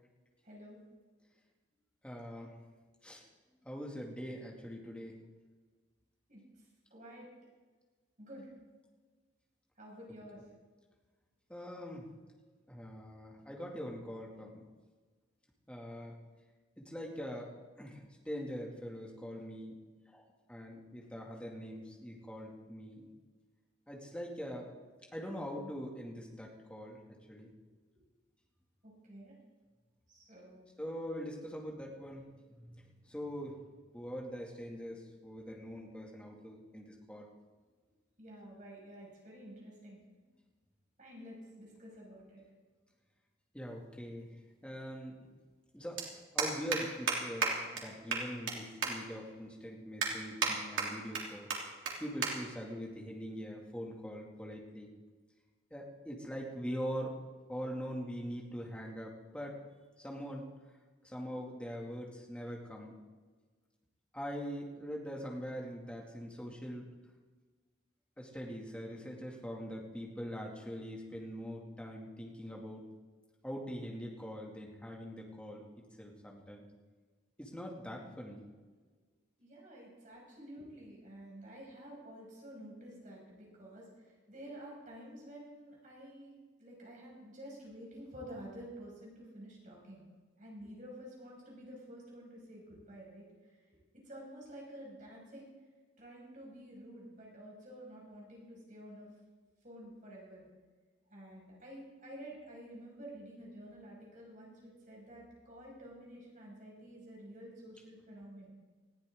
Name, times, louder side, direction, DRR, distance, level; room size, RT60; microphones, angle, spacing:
voice 1, 0.4-0.8 6.3-6.4 6.9-7.3 8.2-8.5 9.8-10.4 28.8-29.4 30.1-30.7 38.2-40.0 41.0-42.4 79.4-86.3 86.6-90.0 90.4-93.3 94.0-95.5 96.0-99.1 99.6-100.4 101.1-108.5, equal, 40° right, -3 dB, 6.0 m, -50 dB
voice 2, 2.0-2.5 3.0-3.2 3.6-5.2 11.5-12.1 12.7-14.6 15.7-16.2 16.8-19.8 20.1-20.2 20.5-23.1 23.9-24.7 25.1-27.5 30.8-33.6 33.9-37.3 43.5-44.3 44.6-45.3 45.7-46.0 46.3-51.5 52.0-54.9 55.7-57.1 57.5-59.6 60.0-60.5 61.0-62.9 64.1-66.9 68.2-72.8 73.4-76.7 77.4-78.5, equal, 5° left, -2 dB, 2.4 m, -43 dB
sound 1, 43.7-43.8 45.2-45.3 45.5-45.7 46.0-46.1 46.4-46.8 47.1-47.2 47.4-47.5 47.8-47.9 48.1-48.5 48.8-48.9 49.4-49.5 50.0-50.5 50.8-51.2 51.5-51.6 51.9-52.0 52.2-52.3 52.6-52.9 53.6-53.9, right 5 dB, 85° right, 3.4 m, -32 dB
20.0 x 14.5 x 3.8 m, 1.4 s
head